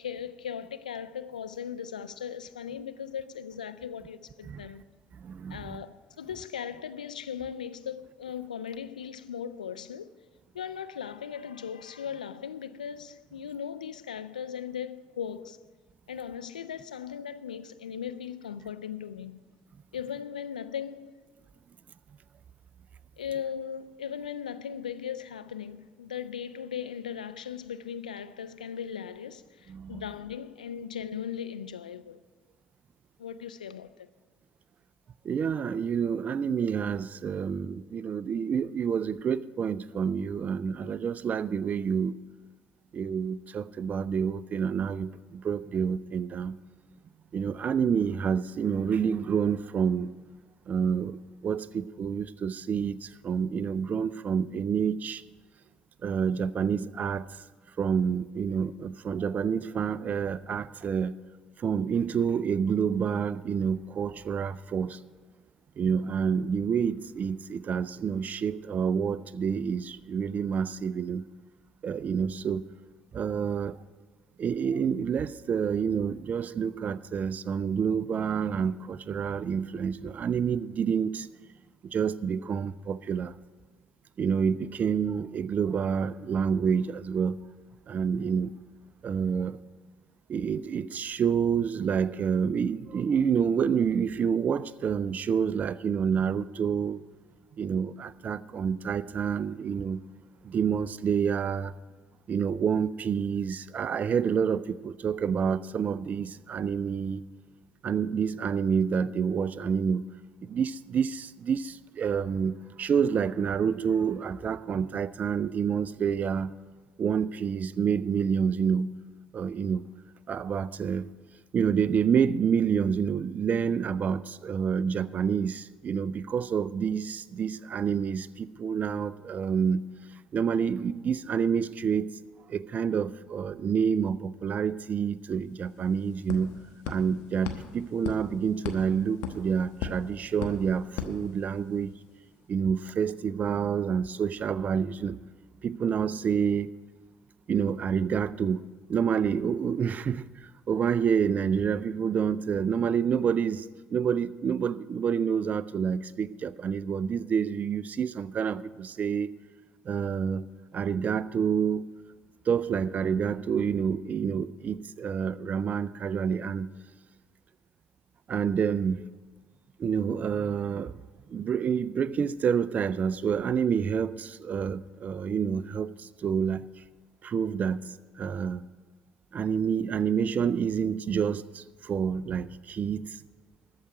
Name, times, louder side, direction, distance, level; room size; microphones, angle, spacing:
voice 1, 0.0-4.8 5.5-10.1 10.5-15.6 16.1-19.4 19.9-21.1 23.2-32.2 33.2-33.9, left 8 dB, 90° left, 0.4 m, -38 dB
voice 2, 5.2-5.8 29.7-30.0 35.2-42.2 42.9-46.6 47.3-50.1 50.7-55.2 56.0-57.4 57.8-61.2 61.6-65.0 65.8-71.2 71.8-72.7 73.1-73.8 74.4-81.3 81.8-83.4 84.2-87.4 87.9-88.6 89.0-89.6 90.3-97.0 97.6-100.0 100.4-101.7 102.3-107.2 107.8-110.1 110.4-116.5 117.0-118.9 119.3-119.8 120.3-121.1 121.5-129.9 130.3-132.2 132.5-136.5 136.9-142.0 142.5-145.2 145.6-146.7 147.5-148.6 148.9-159.3 159.8-160.4 160.7-161.9 162.5-166.7 168.3-169.1 169.8-171.0 171.3-176.7 177.2-178.7 179.3-183.2, right 7 dB, 40° right, 0.4 m, -28 dB
sound 1, 135.2-135.3 135.5-141.9, left 7 dB, 70° left, 1.0 m, -39 dB
13.5 x 4.8 x 9.0 m
hypercardioid pair, 55°, 4 cm